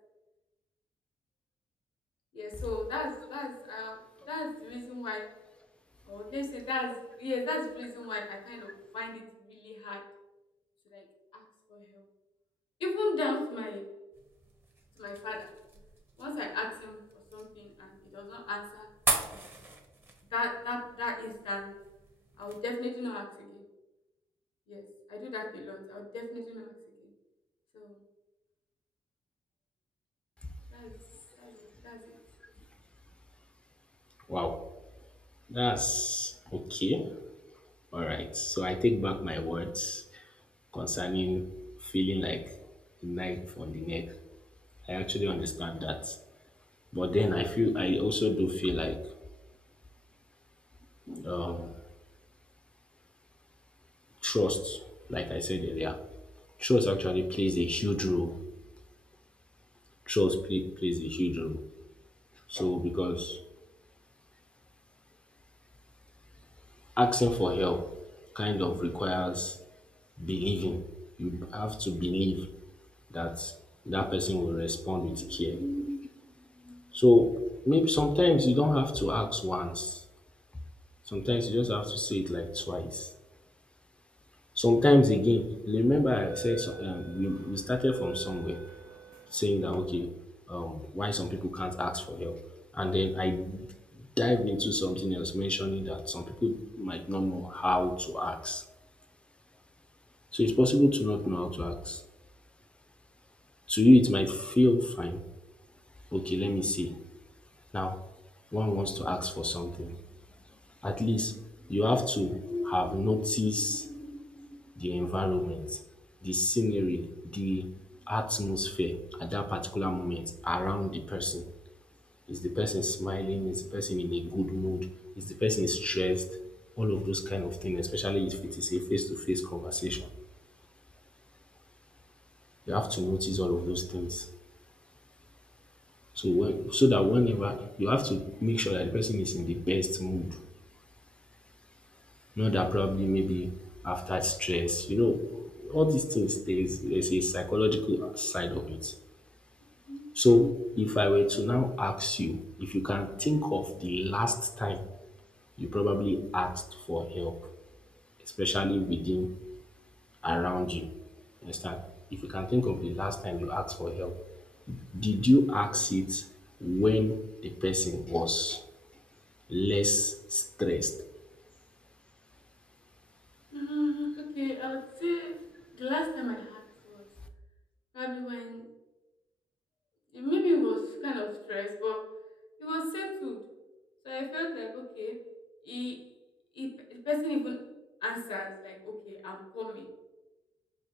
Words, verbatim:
Yeah, so that's that's um that's the reason why, or let's say that's yeah, that's the reason why I kind of find it really hard to like ask for help. Even down to my to my father. Once I ask him for something and he does not answer that that that instant, I will definitely not ask again. Yes, I do that a lot. I will definitely not ask again. So that's that's it. That's it. Wow, that's okay. All right. So I take back my words concerning feeling like a knife on the neck. I actually understand that. But then I feel I also do feel like um, trust, like I said earlier, trust actually plays a huge role. Trust play, plays a huge role. So because asking for help kind of requires believing. You have to believe that that person will respond with care. So maybe sometimes you don't have to ask once. Sometimes you just have to say it like twice. Sometimes again, remember I said so, um, we, we started from somewhere saying that okay, um, why some people can't ask for help, and then I dived into something else, mentioning that some people might not know how to ask. So it's possible to not know how to ask. To you, it might feel fine. Okay, let me see. Now, one wants to ask for something. At least you have to have noticed the environment, the scenery, the atmosphere at that particular moment around the person. Is the person smiling? Is the person in a good mood? Is the person stressed? All of those kind of things, especially if it is a face-to-face conversation. You have to notice all of those things. So when, so that whenever you have to make sure that the person is in the best mood. Not that probably maybe after stress, you know, all these things there's there's a psychological side of it. So if I were to now ask you if you can think of the last time you probably asked for help, especially within around you. Understand? If you can think of the last time you asked for help, did you ask it when the person was less stressed? Mm, okay, I would say the last time I asked was probably when it maybe it was kind of stressed, but it was settled. So I felt like okay, he, he the person even answered like okay, I'm coming.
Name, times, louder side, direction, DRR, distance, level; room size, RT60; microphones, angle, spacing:
voice 1, 2.3-5.4 6.1-10.1 10.9-11.0 11.3-11.4 11.7-12.0 12.8-13.9 15.0-15.6 16.2-17.0 17.3-18.9 20.3-21.8 22.4-23.6 24.7-24.8 25.1-26.7 27.0-27.1 27.7-27.9 30.7-31.0 31.4-32.1 98.4-98.6 149.9-150.0 173.5-175.4 175.7-177.1 177.9-178.6 180.1-182.1 182.6-183.4 184.0-185.2 185.6-186.1 186.5-187.7 188.0-189.9, left 2 dB, 70° left, 2 dB, 0.7 m, -35 dB
sound 1, 14.1-22.6, right 2 dB, 25° right, 0.7 m, -39 dB
voice 2, 34.3-34.6 35.5-37.1 37.9-40.2 40.7-41.4 41.8-42.4 43.0-44.0 44.8-46.2 46.9-49.0 51.1-51.8 54.2-54.8 55.1-56.0 56.6-58.4 60.1-61.6 62.5-63.4 67.0-67.9 68.4-69.6 70.2-70.8 71.2-72.5 73.1-73.5 73.9-76.1 76.6-77.3 77.6-80.0 81.1-83.1 84.6-88.6 89.3-90.1 90.5-92.4 92.7-93.7 93.9-98.6 100.3-102.0 103.7-105.2 106.1-107.0 107.7-108.0 108.5-109.9 110.8-111.4 111.7-115.8 116.2-117.7 118.1-121.4 122.3-124.9 125.2-126.4 126.8-130.1 132.7-134.3 136.2-140.4 142.4-143.5 143.8-148.9 150.1-150.5 150.8-154.8 155.6-157.4 158.3-159.3 160.2-160.9 161.4-161.8 162.1-164.1 164.7-166.3 166.6-168.6 169.5-170.9, left 1 dB, 10° left, 6 dB, 0.4 m, -29 dB
sound 2, 85.2-85.3 86.0-89.8, right 6 dB, 80° right, 0.8 m, -43 dB
4.8 x 2.1 x 2.9 m, 1.0 s
supercardioid pair, 60°, 9 cm